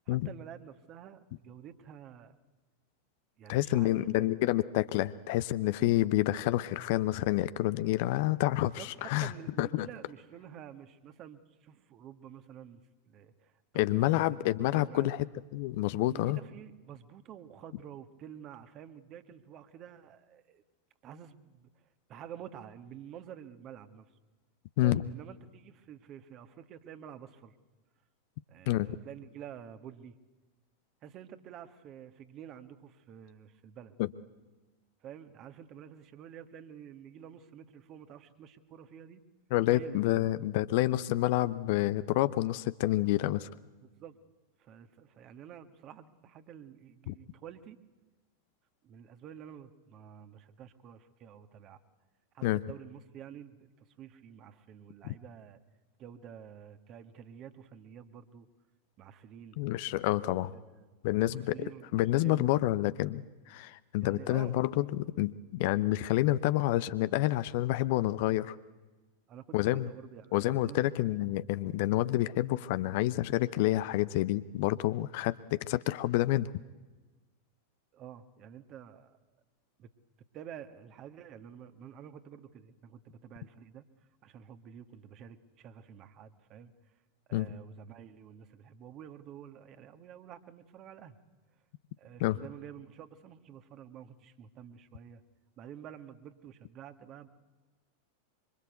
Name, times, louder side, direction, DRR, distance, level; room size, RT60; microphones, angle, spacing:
voice 1, 0.1-2.4 3.4-4.3 8.6-12.8 13.1-15.1 16.0-20.6 21.0-21.7 22.1-24.1 24.8-27.5 28.5-30.1 31.0-34.0 35.0-39.2 39.7-40.0 43.8-44.2 44.6-47.8 48.8-51.8 52.3-55.6 56.0-58.5 59.0-59.6 60.4-60.9 61.5-62.5 64.0-64.6 69.3-70.8 77.9-79.2 79.8-79.9 80.3-83.8 84.2-86.7 87.3-91.2 92.0-95.2 95.6-97.3, right 9 dB, 35° right, 9 dB, 1.8 m, -49 dB
voice 2, 3.5-9.3 9.6-9.9 13.7-15.3 15.5-16.4 24.8-25.0 28.7-28.9 34.0-34.1 39.5-43.5 47.1-47.2 52.4-52.6 55.0-55.1 59.6-60.5 61.0-61.5 61.9-68.6 69.5-69.9 70.3-76.5 87.3-87.5 92.2-92.4, left 16 dB, 50° left, 15 dB, 0.8 m, -28 dB
25.5 x 24.5 x 8.2 m, 1.2 s
figure-of-eight pair, 90°, 0 cm